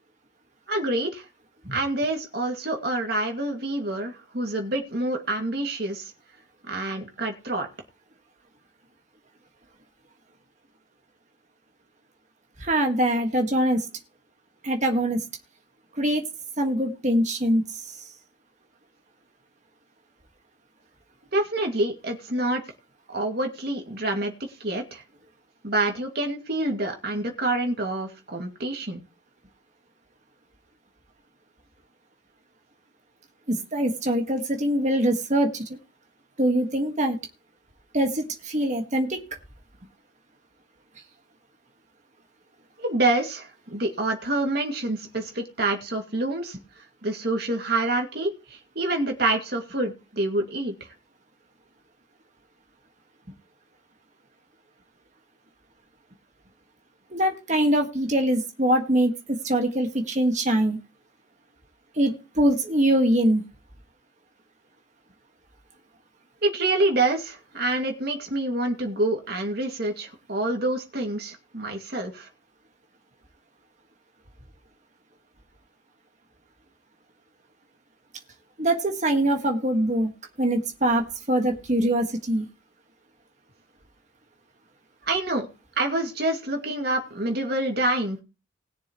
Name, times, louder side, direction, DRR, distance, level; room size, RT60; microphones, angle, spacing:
voice 1, 0.7-1.2 1.7-6.1 6.7-7.7 21.3-22.6 23.1-24.3 24.6-25.0 25.6-29.0 42.8-46.6 47.0-50.8 66.4-72.3 85.1-85.5 85.8-88.2, right 2 dB, 55° right, 3 dB, 2.3 m, -27 dB
voice 2, 12.6-13.9 14.6-15.2 16.0-16.2 16.6-17.6 33.5-35.6 36.4-37.2 37.9-39.2 57.1-59.1 59.4-60.8 62.0-63.4 78.6-80.1 80.4-82.4, right 1 dB, 35° right, 3 dB, 1.7 m, -23 dB
20.0 x 7.0 x 3.1 m, 0.30 s
head